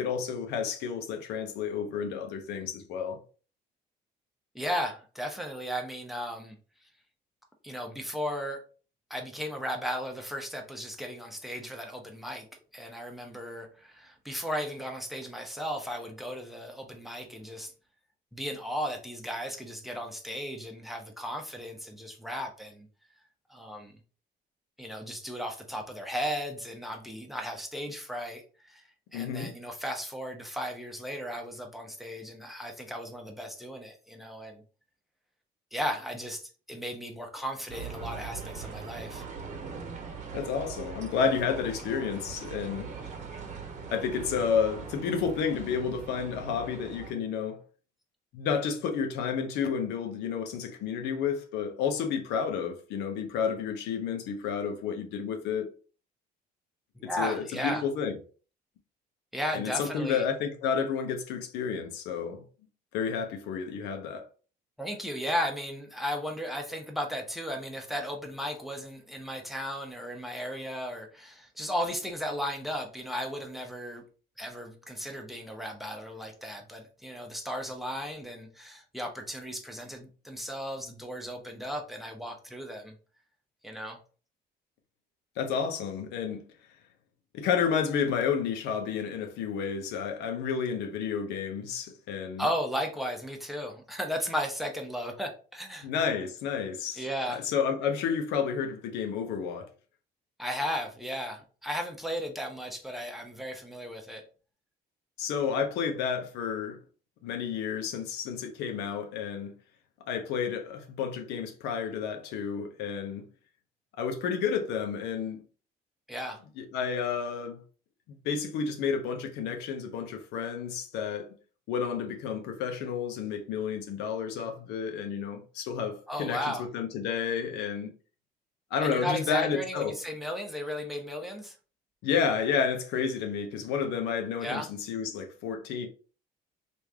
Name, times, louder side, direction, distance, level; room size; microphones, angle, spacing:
voice 1, 0.0-3.2 29.1-29.5 40.3-42.9 43.9-47.6 48.3-55.7 57.2-58.2 59.5-62.4 62.9-64.3 85.4-86.4 87.3-92.5 95.8-99.7 105.2-106.8 107.2-109.5 110.1-113.3 114.0-115.4 116.6-117.6 118.1-121.3 121.7-127.9 128.7-129.9 132.0-135.9, left 6 dB, 85° left, 0.7 m, -31 dB
voice 2, 4.5-6.6 7.6-8.6 9.1-12.5 12.7-17.7 18.3-22.9 23.5-23.9 24.8-28.8 29.1-34.6 35.7-36.4 36.7-39.2 57.0-57.8 59.3-60.2 64.8-74.0 74.4-82.9 83.6-84.0 92.4-95.9 97.0-97.5 100.4-104.2 116.1-116.4 126.1-126.6 128.8-131.5 134.4-134.7, equal, ahead, 0.7 m, -35 dB
sound 1, 37.7-47.1, right 5 dB, 45° right, 0.9 m, -41 dB
3.1 x 2.5 x 3.4 m
cardioid pair, 110°, 17 cm